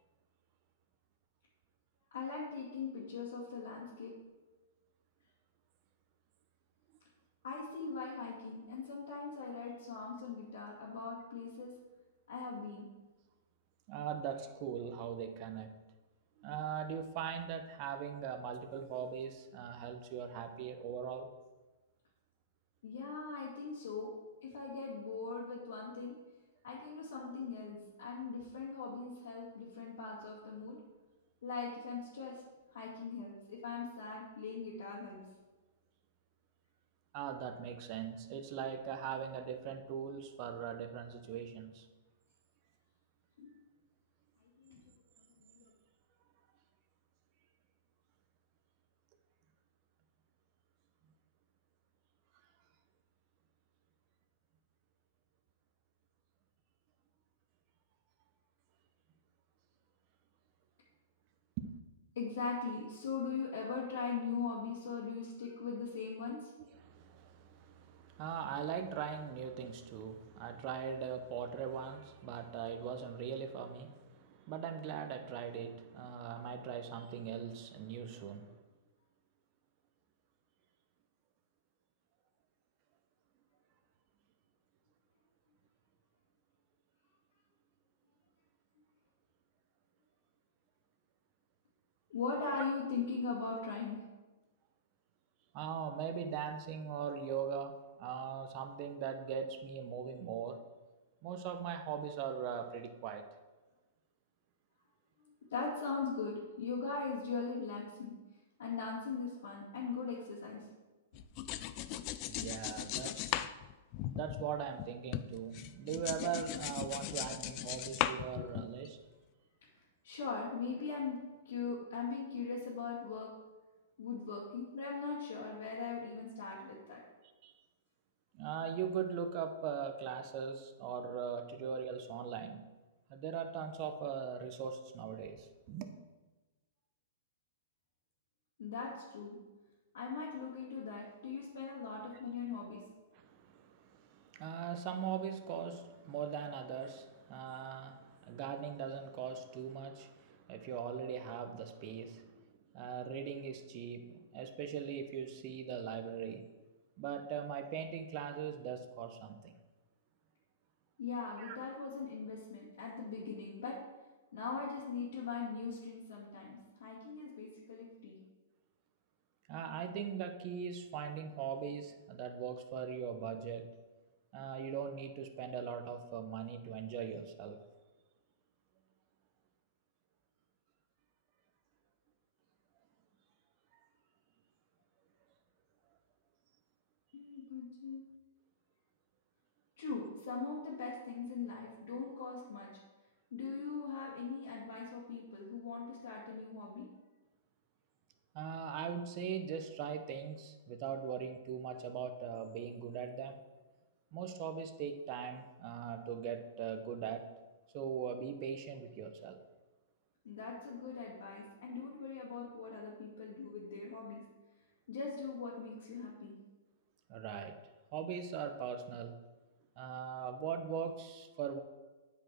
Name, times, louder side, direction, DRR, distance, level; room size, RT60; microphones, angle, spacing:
voice 1, 2.1-4.1 7.4-11.7 12.3-12.9 22.8-24.1 24.4-26.1 26.6-30.8 31.4-32.4 32.7-35.2 43.4-43.5 44.4-44.8 45.4-45.7 62.2-66.5 92.1-94.0 105.5-108.1 108.6-110.7 118.4-118.5 120.0-121.2 121.4-123.3 124.0-127.0 138.6-139.4 139.9-142.8 161.0-163.7 164.3-168.2 187.1-188.0 189.8-192.7 193.3-196.8 210.2-214.2 214.9-216.3, left 5 dB, 80° left, -6 dB, 2.2 m, -40 dB
voice 2, 13.9-15.7 16.4-21.3 37.1-41.9 61.6-61.7 66.7-78.6 92.5-92.6 95.5-100.6 101.2-103.3 112.3-113.4 114.1-119.0 127.4-127.5 128.3-132.6 133.1-135.9 141.9-142.1 143.1-156.4 157.0-159.6 161.4-161.6 169.5-173.7 174.3-177.6 198.3-203.4 204.1-207.3 207.7-209.4 217.1-217.5 217.9-219.2 219.8-221.6, right 7 dB, 40° right, 7 dB, 0.9 m, -40 dB
sound 1, 111.2-114.9 115.1-118.9, left 13 dB, 40° left, 0.4 m, -38 dB
8.7 x 5.1 x 4.6 m, 1.2 s
hypercardioid pair, 135°, 0 cm